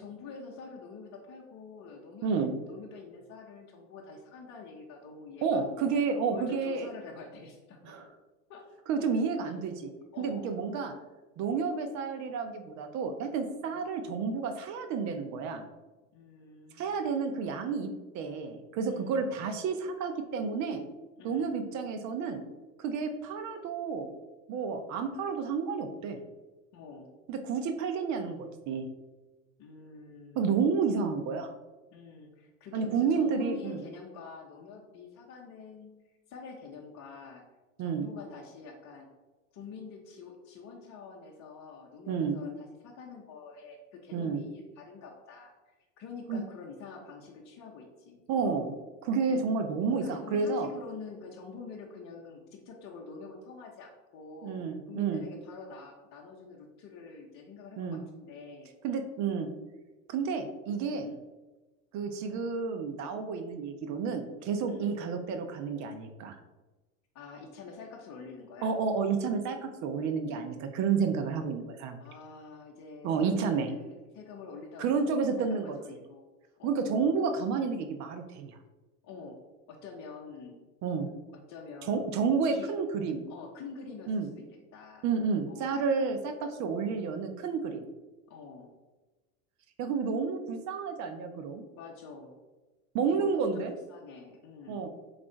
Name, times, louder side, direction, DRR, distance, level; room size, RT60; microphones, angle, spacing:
voice 1, 0.0-5.6 6.3-7.9 8.5-8.6 8.9-9.0 9.4-9.5 10.1-10.5 13.6-13.7 16.1-17.1 18.9-19.2 21.2-21.5 26.7-27.1 29.6-30.7 31.9-35.9 36.3-37.4 37.8-39.1 39.5-45.5 46.0-48.2 49.3-49.4 49.8-54.6 54.9-58.7 60.9-61.2 64.7-64.9 67.1-68.8 72.0-76.2 76.6-77.1 79.0-79.4 79.7-80.6 81.3-82.0 82.5-82.7 83.3-84.4 84.7-85.1 85.5-86.0 86.6-86.9 88.3-88.7 91.8-92.3 93.1-93.6 93.9-94.9, left 4 dB, 45° left, -1 dB, 0.7 m, -46 dB
voice 2, 2.2-2.5 5.4-6.9 7.8-8.0 8.9-9.9 10.2-10.9 11.4-15.7 16.8-17.9 18.1-20.8 21.2-22.4 22.8-24.1 24.5-26.2 27.3-28.9 30.4-31.5 32.7-33.8 37.8-38.1 42.1-42.4 44.1-44.4 46.3-46.4 48.3-48.7 49.0-50.7 54.4-55.2 57.8-58.0 58.8-59.5 60.1-61.1 61.9-66.4 68.6-72.0 73.0-73.7 74.8-75.8 76.6-78.6 80.8-81.1 81.9-83.2 84.1-84.3 85.0-87.8 89.8-91.6 92.9-93.7 94.7-94.9, right 5 dB, 45° right, 6 dB, 0.6 m, -30 dB
3.6 x 2.4 x 4.4 m, 1.2 s
hypercardioid pair, 85°, 40 cm